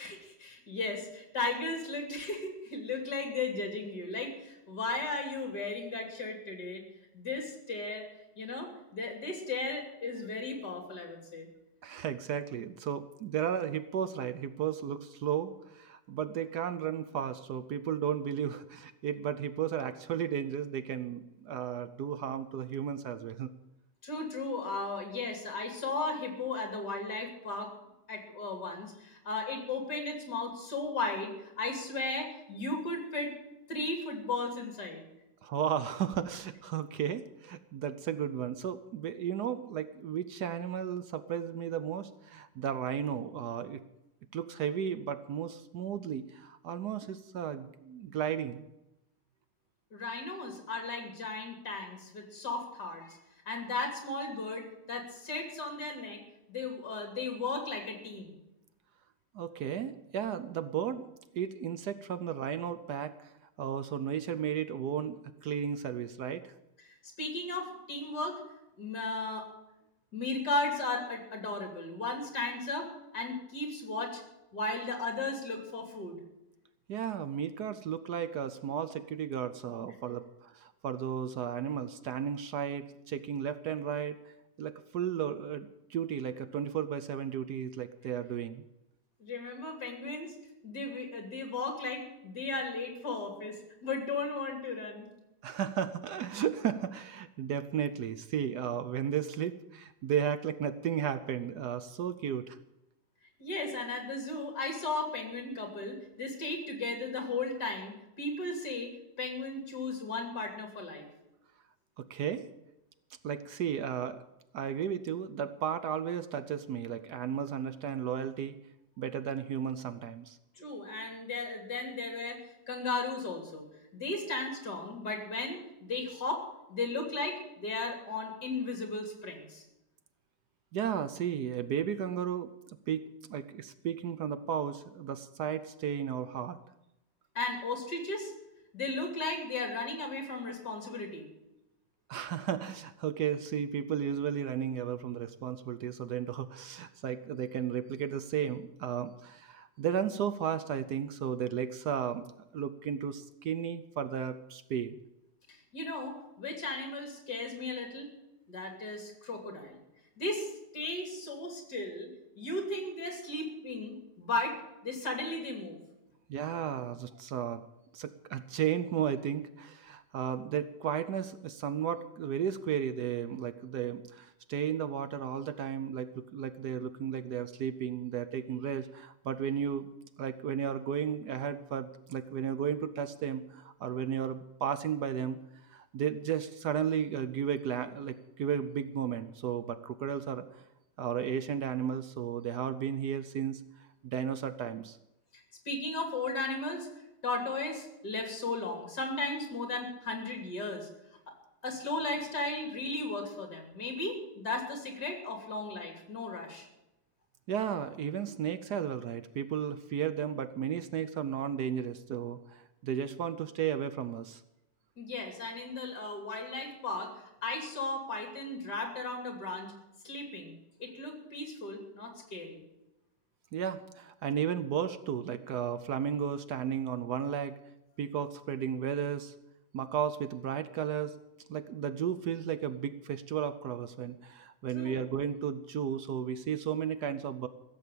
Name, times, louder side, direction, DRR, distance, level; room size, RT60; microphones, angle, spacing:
voice 1, 0.0-6.8 7.1-8.0 8.4-11.5 24.0-27.7 28.1-33.3 33.7-35.0 49.9-53.2 53.5-56.2 56.5-58.4 67.2-68.4 68.8-69.4 70.1-74.2 74.5-76.2 89.2-90.3 90.6-93.6 93.8-95.1 103.4-108.9 109.2-111.1 120.6-122.4 122.7-123.7 123.9-126.4 126.7-129.6 137.4-138.3 138.7-141.3 155.5-158.1 158.5-159.8 160.2-162.1 162.4-164.6 164.8-165.8 195.3-196.9 197.2-200.9 201.6-206.7 215.0-217.1 217.4-219.7 220.0-220.5 220.8-222.6 234.7-235.0, left 3 dB, 65° left, 3 dB, 3.5 m, -36 dB
voice 2, 11.8-23.5 35.4-43.8 44.3-48.7 59.3-61.1 61.3-63.3 63.6-66.5 76.9-88.6 95.4-102.6 112.0-112.5 113.2-114.2 114.5-118.6 119.0-120.4 130.7-132.5 132.9-136.6 142.1-152.3 152.5-155.0 166.3-167.6 167.9-179.9 180.2-185.4 185.7-190.5 191.0-193.6 194.0-195.0 207.5-214.4 223.5-227.6 228.0-229.3 229.7-231.1 231.5-237.5, right 9 dB, 70° right, 12 dB, 1.2 m, -34 dB
15.5 x 7.5 x 8.4 m, 0.91 s
omnidirectional pair, 2.0 m